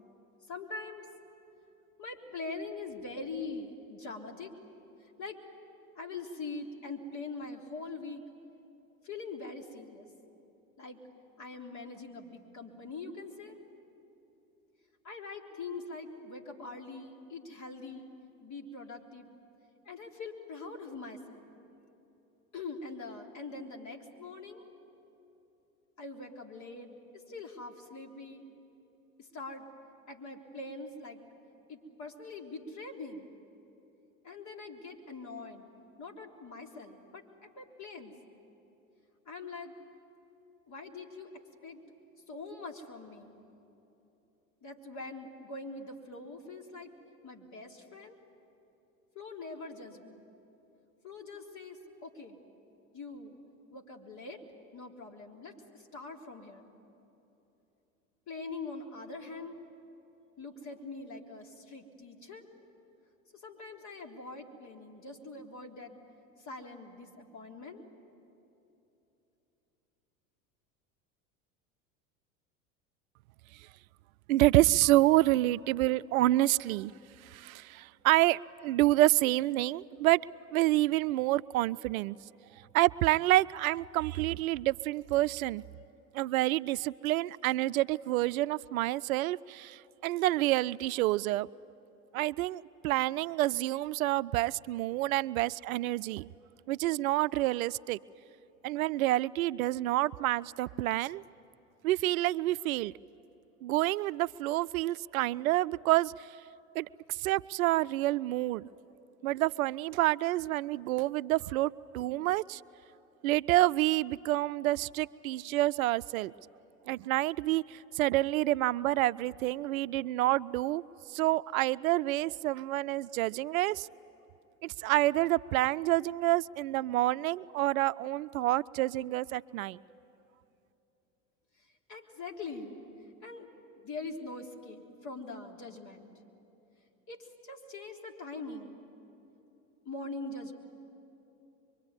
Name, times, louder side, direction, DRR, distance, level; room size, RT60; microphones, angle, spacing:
voice 1, 0.5-1.2 2.0-4.5 5.2-5.4 6.0-8.2 9.0-10.1 10.8-11.0 11.4-13.6 15.0-18.1 18.4-19.3 19.8-21.5 22.5-24.6 26.0-28.5 29.2-29.7 30.1-31.2 31.7-33.3 34.2-35.7 36.0-38.1 39.3-39.7 40.7-41.8 42.3-43.4 44.6-46.9 47.2-48.2 49.2-50.2 51.0-52.4 52.9-53.4 53.7-54.4 54.7-56.7 58.3-59.6 60.4-62.4 63.3-65.9 66.4-67.9 131.6-132.8 133.2-133.5 133.8-136.1 137.1-138.8 139.9-140.5, left 3 dB, 40° left, 2 dB, 3.6 m, -43 dB
voice 2, 74.3-76.9 77.2-80.2 80.5-82.2 82.7-85.6 86.1-91.5 92.1-96.3 96.7-98.0 98.6-101.2 101.8-102.9 103.6-106.3 106.7-108.7 109.2-112.6 113.2-116.3 116.9-120.8 121.1-123.9 124.6-129.8, right 16 dB, 75° right, 17 dB, 0.5 m, -28 dB
24.5 x 24.0 x 9.7 m, 3.0 s
hypercardioid pair, 85°, 42 cm